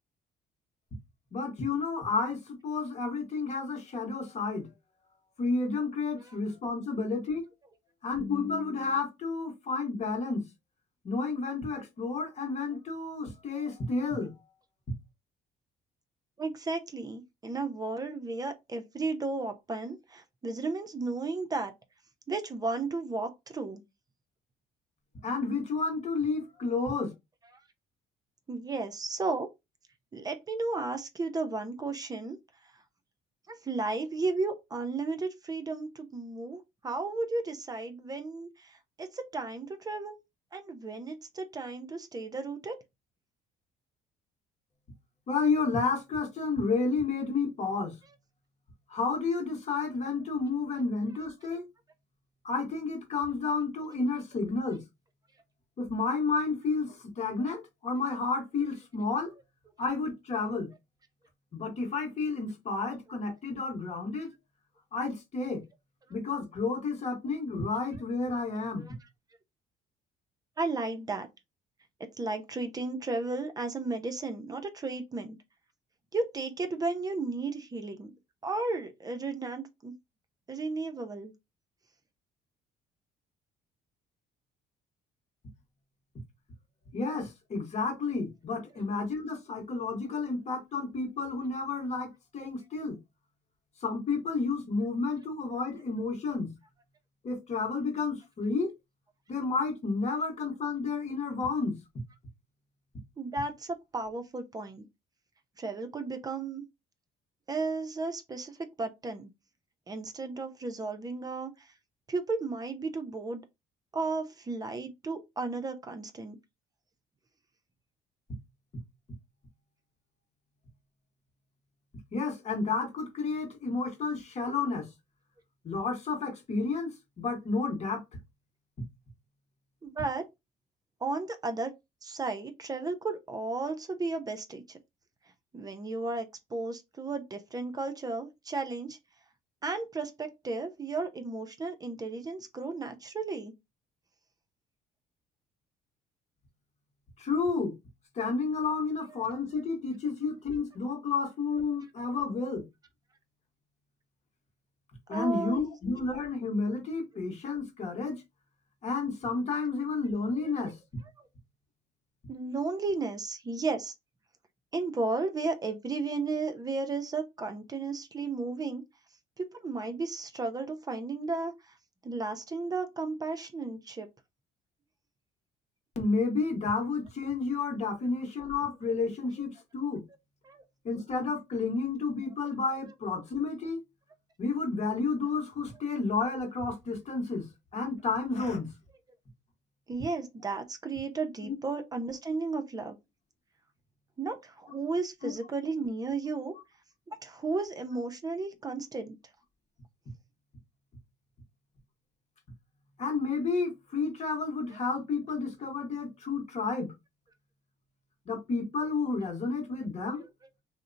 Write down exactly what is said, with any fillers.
But you know, I suppose everything has a shadow side. Freedom creates responsibility, and people would have to find balance, knowing when to explore and when to stay still. Exactly. In a world where every door open, wisdom means knowing that which one to walk through. And which one to leave closed. Yes. So let me now ask you the one question. If life gave you unlimited freedom to move, how would you decide when it's the time to travel and when it's the time to stay the rooted? Well, your last question really made me pause. How do you decide when to move and when to stay? I think it comes down to inner signals. If my mind feels stagnant or my heart feels small, I would travel. But if I feel inspired, connected, or grounded, I'd stay because growth is happening right where I am. I like that. It's like treating travel as a medicine, not a treatment. You take it when you need healing or rena- renewable. Yes, exactly. But imagine the psychological impact on people who never liked staying still. Some people use movement to avoid emotions. If travel becomes free, they might never confront their inner wounds. That's a powerful point. Travel could become is a specific button. Instead of resolving a pupil might be to board or fly to another constant. Yes, and that could create emotional shallowness. Lots of experience, but no depth. But on the other side, travel could also be a best teacher. When you are exposed to a different culture, challenge, and perspective, your emotional intelligence grow naturally. True, standing alone in a foreign city teaches you things no classroom ever will. And Uh, you, you learn humility, patience, courage, and sometimes even loneliness. Loneliness, yes. In world where everywhere where is a continuously moving, people might be struggle to finding the lasting the companionship. Maybe that would change your definition of relationships too. Instead of clinging to people by proximity, we would value those who stay loyal across distances and time zones. Yes, that's create a deeper understanding of love. Not who is physically near you, but who is emotionally constant. And maybe free travel would help people discover their true tribe, the people who resonate with them.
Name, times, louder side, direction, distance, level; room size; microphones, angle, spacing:
voice 1, 1.3-4.7 5.4-7.4 8.0-10.4 11.0-14.3 25.2-27.1 45.3-48.0 48.9-51.7 52.4-54.8 55.8-59.3 59.8-60.7 61.5-64.3 64.9-65.6 66.1-68.8 86.9-93.0 93.8-96.5 97.2-98.7 99.3-101.8 122.1-124.9 125.6-128.0 147.2-147.7 148.1-152.6 155.1-158.2 158.8-160.8 176.0-180.0 180.8-183.8 184.4-187.5 187.7-188.7 191.4-191.5 195.2-195.3 203.0-206.9 208.3-210.3, left 4 dB, 40° left, 1.0 m, -31 dB
voice 2, 16.4-21.7 22.3-23.8 28.5-29.5 30.1-32.4 33.5-40.2 40.5-42.8 68.8-68.9 70.6-71.3 72.2-75.4 76.1-78.1 78.4-79.9 80.5-81.3 103.2-104.8 105.6-106.7 107.5-109.3 109.9-111.5 112.1-113.4 113.9-116.4 129.8-130.2 131.0-131.7 132.0-134.8 135.5-139.0 139.6-143.5 152.1-152.2 155.1-155.7 160.4-160.5 162.3-163.9 164.7-168.8 169.4-171.5 172.0-174.1 180.4-180.6 185.9-186.0 189.9-193.0 194.2-196.5 197.2-199.1, right 3 dB, 20° right, 0.5 m, -34 dB
2.7 x 2.1 x 2.5 m
cardioid pair, 110°, 17 cm